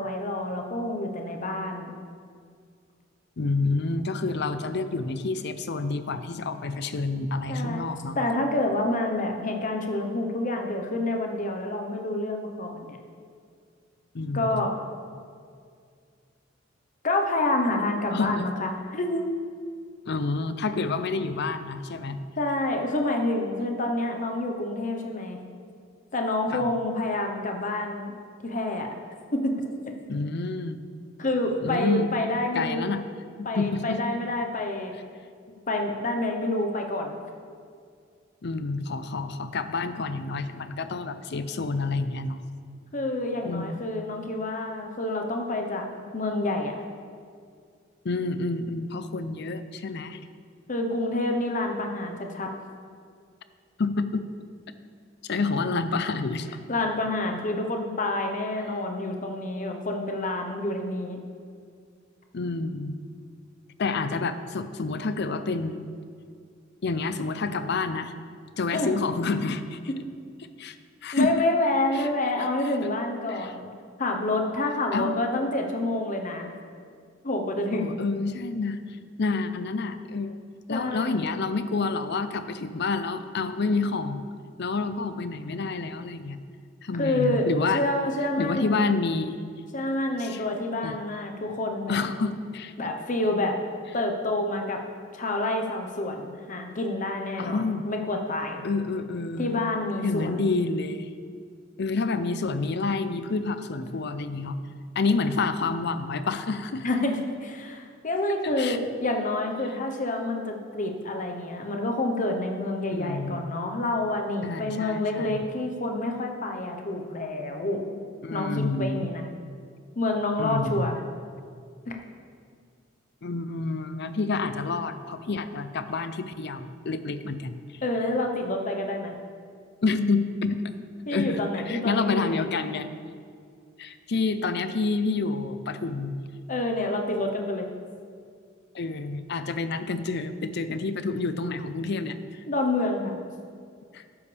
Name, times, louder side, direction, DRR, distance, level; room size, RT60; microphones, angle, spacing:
voice 1, 0.0-1.9 7.5-7.8 8.2-13.0 14.3-14.8 17.0-19.3 22.4-25.4 26.1-28.1 28.4-29.0 29.3-29.6 31.2-32.9 33.4-34.9 35.7-37.2 42.9-45.9 46.1-46.7 50.7-52.5 56.7-61.2 68.7-69.0 69.9-70.1 71.1-73.6 74.0-76.5 77.2-78.0 80.7-81.2 86.9-88.8 89.7-92.0 92.8-93.6 93.9-94.8 95.1-98.6 99.4-100.5 106.8-117.9 118.3-119.2 120.0-121.0 121.9-122.0 127.8-129.1 131.1-132.5 136.5-137.7 142.5-143.2, left 2 dB, 40° left, 3 dB, 1.0 m, -28 dB
voice 2, 3.4-8.2 14.1-14.5 18.1-18.3 20.1-22.2 26.5-26.7 30.1-30.8 31.6-32.1 32.5-33.0 33.4-34.0 38.4-42.4 43.4-43.9 48.0-50.2 53.8-54.3 55.2-56.6 62.3-63.0 63.8-65.9 66.8-68.1 68.6-69.8 70.6-70.8 71.0-71.4 71.9-72.1 73.3-73.5 74.9-75.2 77.7-78.8 79.2-80.4 80.7-84.2 84.6-86.4 86.8-87.8 88.4-89.4 90.2-90.4 90.8-91.0 91.9-92.7 97.4-97.9 98.6-99.6 100.0-101.1 101.8-104.6 105.0-106.9 108.6-108.8 112.9-113.5 114.4-115.4 118.2-119.1 120.4-120.9 123.2-127.8 129.8-130.6 131.1-132.9 133.8-136.1 138.7-142.4 143.9-144.0, left 3 dB, 60° left, 11 dB, 0.6 m, -28 dB
12.5 x 9.7 x 3.5 m, 2.2 s
head